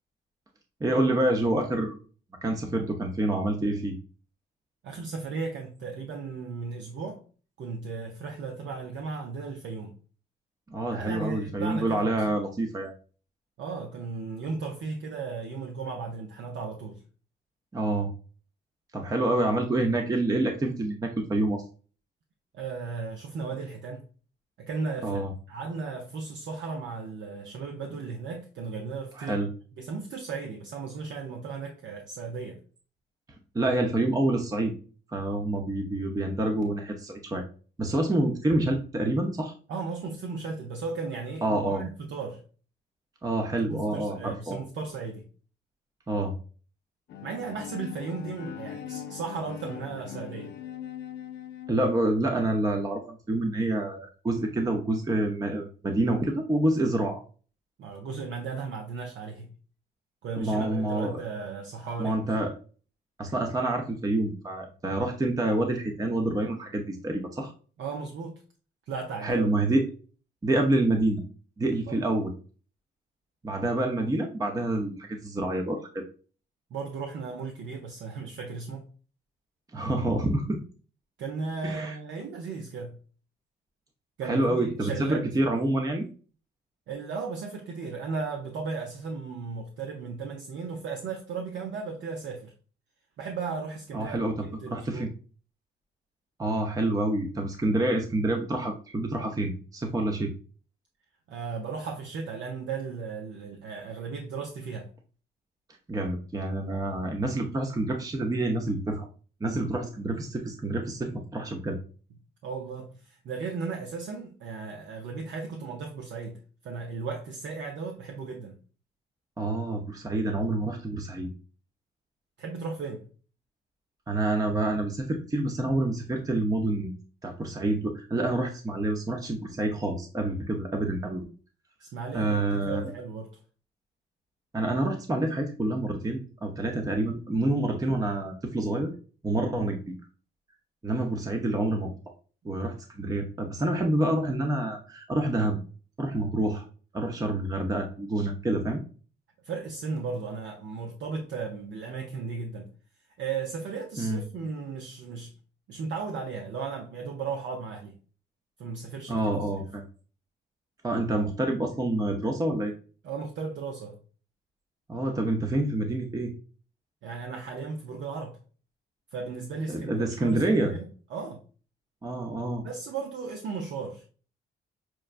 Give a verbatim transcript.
ايه قول لي بقى يا جو، اخر مكان سافرته كان فين وعملت ايه فيه؟ آخر سفرية كانت تقريبا من أسبوع. كنت في رحلة تبع الجامعة عندنا للفيوم. اه ده حلو قوي، يعني الفيوم طلعنا بيقولوا كده عليها مخصوص. لطيفه يعني. اه كان يوم ترفيهي كده، يوم الجمعة بعد الامتحانات على طول. اه طب حلو قوي، عملتوا ايه هناك؟ ايه ال- ايه الاكتيفيتي اللي هناك في الفيوم اصلا؟ آه شفنا وادي الحيتان. أكلنا في اه قعدنا في وسط الصحراء مع الشباب البدو اللي هناك، كانوا جايبين لنا فطير. حلو. بيسموه فطير صعيدي، بس أنا ما أظنش يعني المنطقة هناك آه، صعيدية. لا هي الفيوم اول الصعيد، فهم بي بي بيندرجوا ناحيه الصعيد شويه. بس هو اسمه فطير مشلتت تقريبا، صح؟ اه ما هو اسمه فطير مشلتت، بس هو كان يعني إيه اه نوع اه الفطار. اه حلو، بيسموه اه فطير اه ص- عارف اه. بيسموه فطار صعيدي. اه مع إني يعني بحسب الفيوم دي يعني صحراء أكتر منها صعيدية. لا ب- لا انا اللي اللي اعرفه عن الفيوم ان هي جزء كده وجزء م- مدينه وكده وجزء زراعه. ما جزء المعدة ده ما عدناش عليه. كنا مشينا ما بقى ما آه، ما صحاري. انت اصلا اصلا انا عارف الفيوم، فانت رحت انت وادي الحيتان وادي الريان والحاجات دي تقريبا، صح؟ اه مظبوط. طلعت على حلو، ما هي الجبل. دي دي قبل المدينه، دي اللي في الاول. بعدها بقى المدينه، بعدها الحاجات الزراعيه بقى والحاجات دي. برضه رحنا مول كبير بس مش فاكر اسمه. كان آه، يوم لذيذ كده. كان حلو قوي، في انت بتسافر شلالات. كتير عموما يعني. اللي اه بسافر كتير، انا بطبعي اساسا مغترب من ثمان سنين، وفي اثناء اغترابي كمان بقى ببتدي اسافر. بحب بقى اروح اه اسكندريه حلو قوي، طب كل رحت فين؟ اسبوع. اه حلو قوي، طب اسكندريه اسكندريه بتروحها، بتحب تروحها فين، صيف ولا شتاء؟ أه بروحها في الشتاء لان ده ال- ال- ال- اغلبيه دراستي فيها. جامد يعني. انا الناس اللي بتروح اسكندريه في الشتاء دي هي الناس اللي بتفهم. الناس اللي بتروح اسكندريه في الصيف، اسكندريه في الصيف ما بتروحش بجد. اه والله. ده غير ان انا اساسا آه، اغلبيه حياتي كنت مقضيها في بورسعيد، فانا الوقت الساقع دوت بحبه جدا. اه بورسعيد، انا عمري ما رحت بورسعيد. تحب تروح فين؟ انا انا ب... انا بسافر كتير، بس انا عمري ما سافرت المدن بتاع بورسعيد. لا انا رحت اسماعيليه بس ما رحتش بورسعيد خالص قبل كده، ابدا ابدا. اسماعيليه انا قضيت فيها وقت آه... حلو برضه. انا انا رحت اسماعيليه في حياتي كلها مرتين او ثلاثه تقريبا، منهم مرتين وانا طفل صغير ومره وانا كبير. انما بورسعيد اللي عمري ما رحتها. ورحت اسكندريه بس انا بحب بقى اروح ان انا اروح دهب، اروح مطروح، اروح شرم الغردقه الجونه كده، فاهم؟ فرق السن برضه انا مرتبط آه، بالاماكن دي جدا. آه، سفريات امم الصيف م- مش مش مش متعود عليها، لو انا يا دوب بروح اقعد مع اهلي، فما بسافرش كتير اه في اه الصيف. فاهم. اه انت مغترب اصلا دراسه ولا ايه؟ اه مغترب دراسه. اه طب انت فين، في مدينه ايه؟ يعني انا حاليا في برج العرب، فبالنسبه لي ده اسكندريه، مشوار اسكندريه. اسكندريه اه. اه اه بس برضه اسمه مشوار.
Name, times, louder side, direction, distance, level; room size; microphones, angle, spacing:
voice 1, 0.8-2.0 2.4-3.9 10.7-12.9 17.7-18.1 18.9-21.6 25.0-25.3 29.2-29.5 33.5-34.7 35.1-37.5 37.8-39.5 41.4-41.8 43.2-44.6 46.1-46.3 51.7-57.2 60.4-61.2 62.0-62.5 63.2-67.5 69.2-69.9 70.4-71.2 71.6-72.3 73.4-76.0 79.7-80.6 81.6-82.0 84.2-86.1 93.9-95.1 96.4-100.3 105.9-109.1 109.4-111.8 119.4-121.3 124.1-126.9 127.2-131.3 132.1-132.9 134.5-138.9 139.2-139.8 140.8-141.9 142.4-145.6 146.0-146.6 146.9-148.8 154.0-154.2 159.1-159.8 160.8-162.7 164.9-166.3 169.7-170.7 172.0-172.6, right 2 dB, 20° right, 0.6 m, -27 dB
voice 2, 4.8-7.2 7.6-10.0 10.9-12.2 13.6-17.0 22.5-24.0 24.6-25.2 25.5-29.4 29.8-32.6 39.7-42.4 43.7-45.3 47.2-50.5 57.8-59.5 60.2-62.2 67.8-68.4 68.9-69.5 71.9-72.0 76.7-78.8 81.2-83.0 84.2-85.3 86.9-92.5 93.2-95.1 101.3-104.9 112.4-118.6 122.4-123.0 131.8-133.3 149.4-152.7 153.2-155.3 155.7-158.0 158.6-159.2 163.0-164.0 167.0-168.4 169.1-171.4 172.6-174.0, right 4 dB, 70° right, 0.6 m, -35 dB
Bowed string instrument, 47.1-52.0, left 9 dB, 60° left, 0.5 m, -41 dB
5.9 x 2.1 x 2.5 m
cardioid pair, 90°, 20 cm